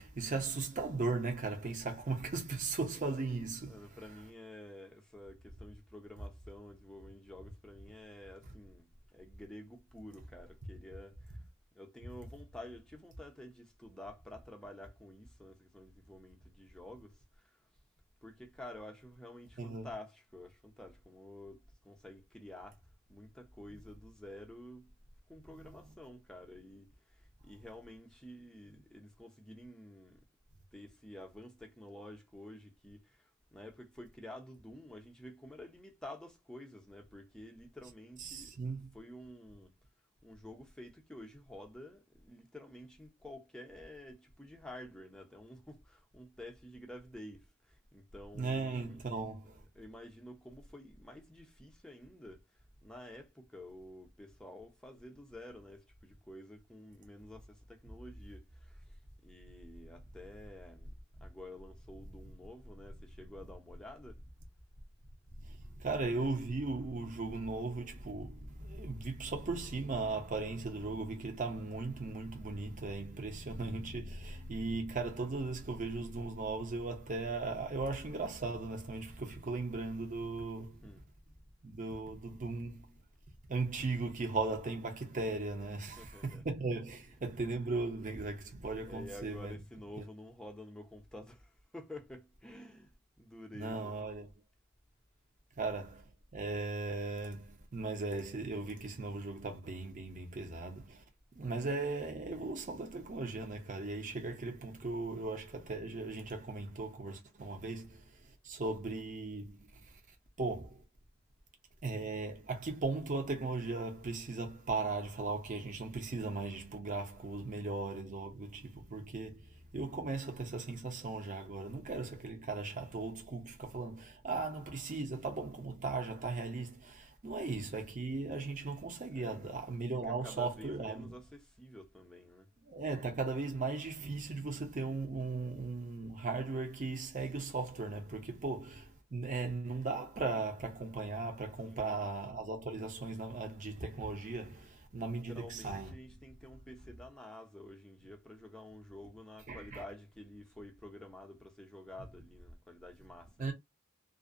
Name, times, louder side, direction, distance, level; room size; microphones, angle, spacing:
voice 1, 0.0-3.8 19.6-19.9 38.2-38.9 48.3-49.6 65.7-80.9 81.6-83.0 83.5-89.6 93.5-94.3 95.6-101.0 101.3-108.0 108.4-109.7 110.4-110.8 111.8-131.1 132.7-145.9 149.5-149.8 153.4-153.5, right 3 dB, 40° right, 0.6 m, -37 dB
voice 2, 3.7-11.4 11.7-17.6 18.2-22.8 23.1-24.9 25.3-30.2 30.7-38.6 38.9-39.8 40.2-49.1 49.7-52.5 52.8-60.9 61.2-64.2 80.8-81.1 86.0-86.4 88.8-94.0 129.1-129.4 130.0-132.5 141.7-142.1 145.0-153.5, left 1 dB, 5° left, 0.5 m, -51 dB
2.5 x 2.0 x 2.5 m
head